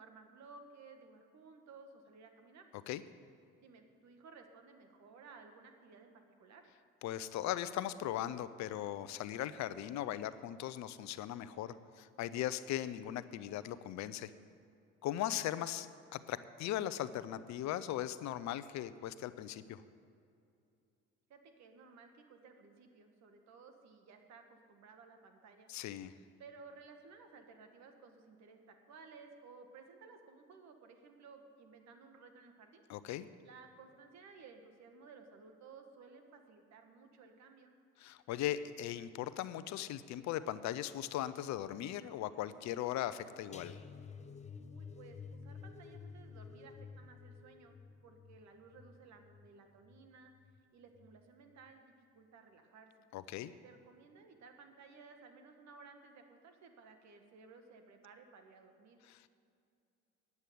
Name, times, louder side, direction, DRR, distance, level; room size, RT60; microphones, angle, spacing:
voice 1, 0.0-2.7 3.6-6.6 14.6-14.8 21.3-25.7 26.4-32.8 33.4-37.7 44.7-47.7 48.0-50.3 50.7-52.9 53.6-59.0, right 4 dB, 60° right, 5 dB, 1.8 m, -57 dB
voice 2, 7.0-14.3 15.0-15.9 16.1-19.8 25.7-26.1 32.9-33.3 38.0-43.8 53.1-53.5 59.1-59.3, left 12 dB, 65° left, 14 dB, 0.7 m, -39 dB
sound 1, 43.5-50.6 50.9-51.3 51.6-51.7, left 5 dB, 20° left, 0.8 m, -52 dB
9.6 x 8.3 x 9.3 m, 2.5 s
supercardioid pair, 80°, 30 cm